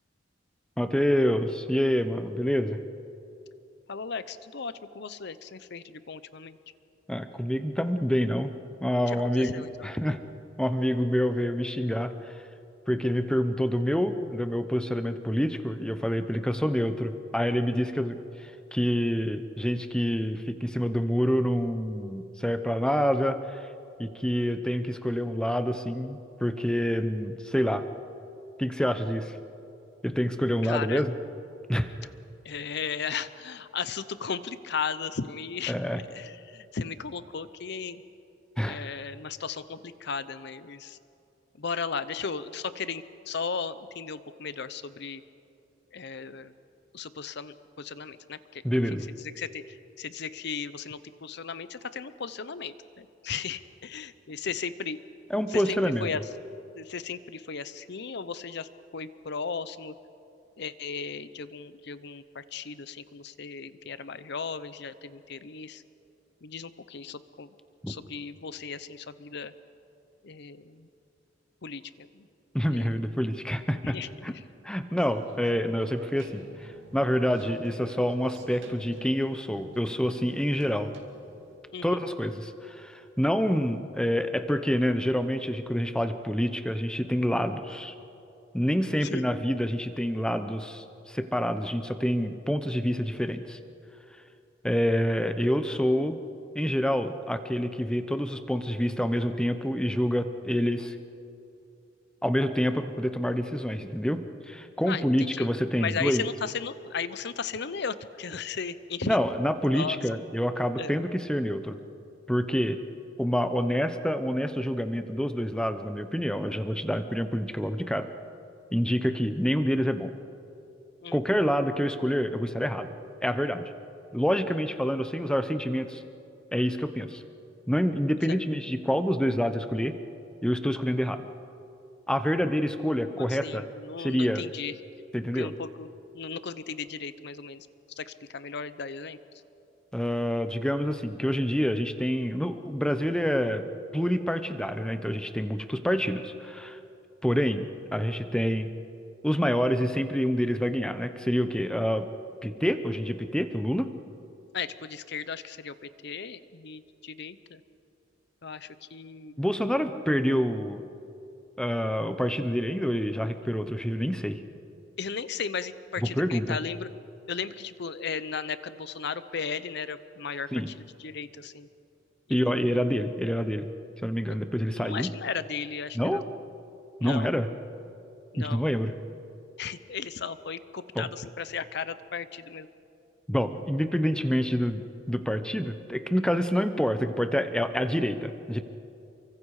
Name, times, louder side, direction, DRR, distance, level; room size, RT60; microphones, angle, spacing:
voice 1, 0.8-2.8 7.1-8.5 8.8-10.2 10.6-12.3 12.9-23.7 24.0-27.8 28.6-29.4 30.0-31.1 31.7-31.9 35.7-36.0 38.6-38.9 48.6-49.1 55.3-56.1 67.8-67.9 72.5-74.0 74.2-74.4 74.6-80.9 81.8-87.9 88.5-93.6 94.6-96.2 96.5-100.9 102.2-104.2 104.5-106.2 109.0-111.8 112.3-112.8 113.2-118.1 118.7-120.1 121.1-122.9 123.2-123.7 124.1-126.0 126.5-127.2 127.7-130.0 130.4-131.3 132.1-133.7 134.0-134.4 135.1-135.5 139.9-143.6 143.9-146.8 147.2-148.7 149.2-152.1 152.4-153.9 159.4-160.9 161.6-164.4 166.1-166.6 170.5-170.7 172.3-173.7 174.0-175.1 175.9-176.3 177.0-177.5 178.4-178.9 180.9-181.1 183.3-188.6, equal, 5° left, 9 dB, 1.0 m, -27 dB
voice 2, 3.9-6.6 9.1-9.7 30.6-31.0 32.4-35.7 36.1-38.0 38.6-41.0 41.6-45.2 45.9-46.5 46.9-48.6 49.2-55.0 55.5-56.2 56.8-59.9 60.6-65.8 66.4-67.5 67.9-69.5 70.2-70.9 71.6-72.3 72.7-73.0 73.8-74.4 81.7-82.0 89.0-89.2 104.9-105.5 105.8-109.2 109.7-110.0 110.8-110.9 121.0-121.2 128.3-128.4 133.1-134.7 135.3-135.9 136.1-137.7 138.0-139.2 154.5-157.6 158.4-159.5 165.0-166.9 167.3-170.5 170.8-171.7 172.3-172.8 174.7-176.2 177.0-177.3 178.3-178.7 179.6-182.7, left 6 dB, 65° left, 14 dB, 0.8 m, -36 dB
sound 1, 75.0-81.6, right 1 dB, 85° right, 2.3 m, -49 dB
29.0 x 24.0 x 4.9 m, 2.7 s
head